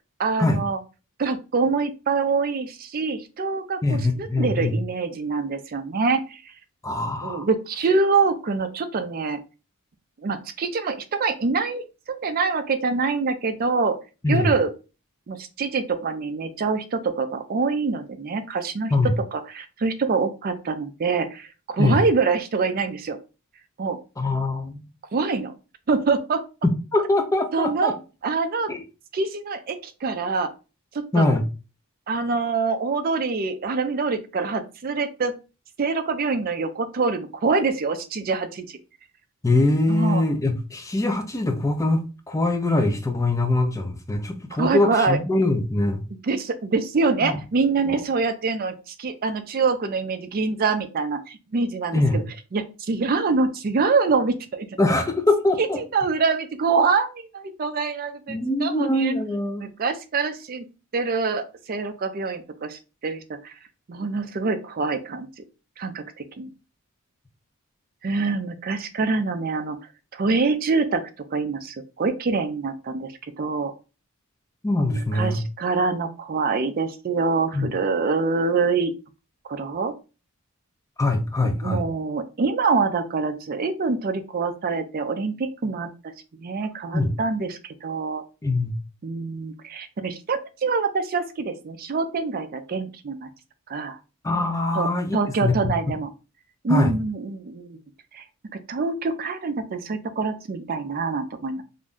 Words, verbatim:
あはい。の、学校もいっぱい多いし、人がええ、こう住んでるイええ、ええ、メージなんですよね。うんあで、中央区のちょっとね、まあ、築地も人がいない、住んでないわけじゃないんだけど、あ、ええ、夜、もうしちじとかに寝ちゃう人とかが多いのでね、貸しのはい。人とか、そういう人が多かったので、ええ、怖いぐらい人がいないんですよ。もう、ああ。怖いの。その、あの、築地の駅から、ちょっと、はい。あの、大通り、晴海通りから外れた聖路加病院の横通るの怖いですよ、しちじ、はちじ。ええ、いや、しちじ、はちじで怖くな、怖いぐらい人がいなくなっちゃうんですね。ちょっと東怖い京だと心怖い。配なんですね。です、ですよね。みんなね、そうやっていうのを、つき、あの、中央区のイメージ、銀座みたいなイメージなんですけど、ええ。いや、違うの、違うの、みたいな。築地の裏道、ご犯人の人がいなくて、しかもね、昔から知ってる聖路加病院とか知ってる人、ものすごい怖い感じ、感覚的に。うん、昔からのね、あの、都営住宅とか今すっごい綺麗になったんですけど、そうなんですね。昔からの怖いですよ。うん、古いところ。はい、はい、はい。もう、今はだから随分取り壊されて、オリンピックもあったしね、変わっうん、たんですけど、ええ、うん、だから下町は私は好きですね。商店街が元気な街とか、とああ、いい東京都ですね。内でも。うんうんうはい。んうん。なんか東京帰るんだったらそういうところ住みたいなぁなんて思います。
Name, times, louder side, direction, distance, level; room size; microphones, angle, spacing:
voice 1, 0.2-0.8 1.2-6.5 7.2-9.4 10.2-14.0 14.3-14.7 15.3-18.9 19.3-23.2 23.8-24.0 25.1-25.5 25.9-26.4 27.5-27.9 28.2-28.7 29.1-30.5 30.9-31.2 32.1-35.3 35.8-38.8 39.9-40.2 44.6-45.2 46.2-52.2 52.5-54.7 55.6-55.7 55.9-59.1 59.6-60.7 60.9-63.5 63.9-65.3 65.8-66.5 68.0-69.8 70.1-73.1 73.4-73.7 74.9-78.9 79.5-79.9 81.6-85.9 86.4-88.2 89.0-93.3 93.7-94.0 94.8-96.1 96.6-97.8 98.1-98.2 98.7-101.6, right 4 dB, 40° right, 0.4 m, -25 dB
voice 2, 3.8-4.8 6.8-7.5 14.2-14.5 18.9-19.1 21.8-22.0 24.2-24.8 26.9-27.9 28.7-28.8 31.1-31.5 39.4-46.0 47.2-47.4 47.9-48.0 51.9-52.2 54.8-55.8 58.3-59.7 74.6-75.4 77.5-77.7 81.0-81.8 86.9-87.2 88.4-88.8 94.2-95.5 96.7-96.9, left 2 dB, 15° left, 0.4 m, -23 dB
2.5 x 2.1 x 3.5 m
head